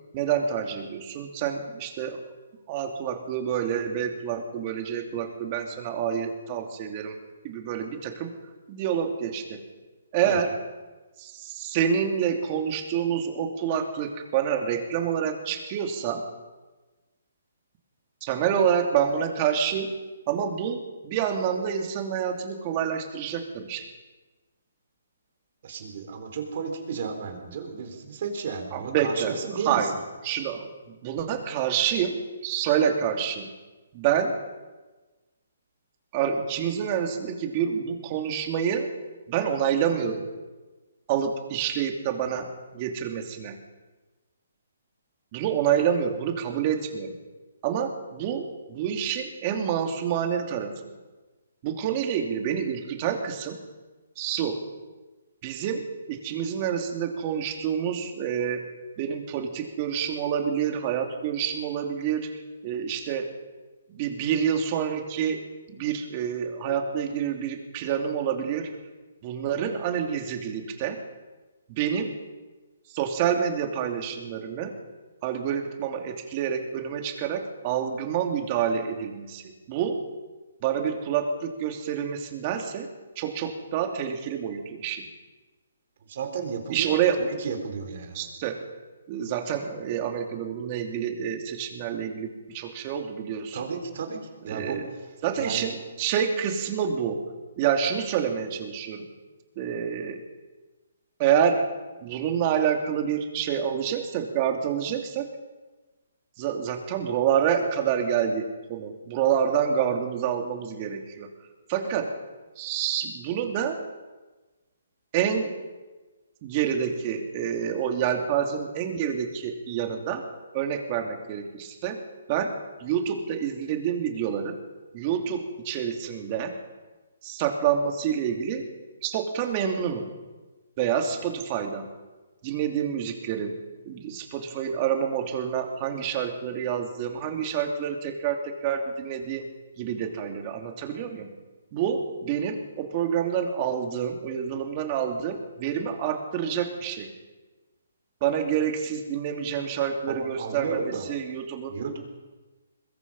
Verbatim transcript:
Neden tercih ediyorsun? Sen işte A kulaklığı böyle, B kulaklığı böyle, C kulaklığı ben sana A'yı tavsiye ederim gibi böyle bir takım diyalog geçti. Eğer seninle konuştuğumuz o kulaklık bana reklam olarak çıkıyorsa temel olarak ben buna karşıyım ama bu bir anlamda insanın hayatını kolaylaştıracak da bir şey. Şimdi ama çok politik bir cevap verdin canım. Birisini seç yani. Ama bekle. Hayır. Şuna, buna karşıyım. Şöyle karşıyım. Ben ikimizin arasındaki bir bu konuşmayı ben onaylamıyorum. Alıp işleyip de bana getirmesine. Bunu onaylamıyorum. Bunu kabul etmiyorum. Ama bu bu işin en masumane tarafı. Bu konuyla ilgili beni ürküten kısım şu. Bizim ikimizin arasında konuştuğumuz e, benim politik görüşüm olabilir, hayat görüşüm olabilir, e, işte bir, bir yıl sonraki bir e, hayatla ilgili bir planım olabilir. Bunların analiz edilip de benim sosyal medya paylaşımlarını algoritmama etkileyerek önüme çıkarak algıma müdahale edilmesi. Bu bana bir kulaklık gösterilmesindense çok çok daha tehlikeli boyutu işi. Zaten yapılıyor. İş oraya tabii ki yapılıyor yani. İşte zaten e, Amerika'da bununla ilgili e, seçimlerle ilgili birçok şey oldu biliyorsun. Tabii ki tabii ki. Yani e, bu, zaten yani... işin şey kısmı bu. Yani şunu söylemeye çalışıyorum. E, eğer bununla alakalı bir şey alacaksak, gard alacaksak zaten buralara kadar geldi konu. Buralardan gardımızı almamız gerekiyor. Fakat bunu da en gerideki, e, o yelpazenin en gerideki yanında örnek vermek gerekirse ben YouTube'da izlediğim videoların YouTube içerisinde saklanması ile ilgili çok da memnunum. Veya Spotify'dan dinlediğim müziklerin, Spotify'ın arama motoruna hangi şarkıları yazdığım, hangi şarkıları tekrar tekrar dinlediğim gibi detayları anlatabiliyor muyum? Bu benim o programdan aldığım, o yazılımdan aldığım verimi arttıracak bir şey. Bana gereksiz dinlemeyeceğim şarkıları göstermemesi, YouTube'un... YouTube.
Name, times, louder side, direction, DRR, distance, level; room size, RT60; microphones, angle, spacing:
voice 1, 0.1-2.2 2.7-7.1 7.4-8.3 8.7-9.6 10.1-10.5 11.2-16.2 18.2-19.9 20.3-23.8 28.7-29.9 30.2-33.5 33.9-34.3 36.1-38.9 39.3-40.3 41.1-42.5 42.7-43.6 45.3-47.1 47.6-50.7 51.6-53.6 54.2-54.6 55.4-58.7 59.0-62.3 62.6-63.3 63.9-65.4 65.7-68.7 69.2-71.0 71.7-72.1 72.9-74.7 75.2-80.0 80.6-82.9 83.2-85.1 86.7-87.2 88.1-88.6 89.1-93.6 94.5-94.8 95.2-97.2 97.6-99.1 99.6-100.2 101.2-101.7 102.0-105.3 106.4-111.3 111.7-112.1 112.6-113.8 115.1-115.5 116.4-120.2 120.5-122.0 122.3-122.5 122.8-124.6 124.9-126.6 127.2-128.6 129.0-130.1 130.8-131.8 132.4-133.6 133.8-139.5 139.8-141.3 141.7-147.1 148.2-151.7, right 8 dB, 30° right, 5 dB, 2.8 m, -27 dB
voice 2, 25.6-29.9 86.1-88.3 93.5-94.2 94.4-94.8 95.4-95.7 150.1-151.1 151.7-152.0, right 5 dB, 45° right, 5 dB, 4.1 m, -33 dB
22.0 x 21.5 x 5.6 m, 1.2 s
hypercardioid pair, 160°, 0 cm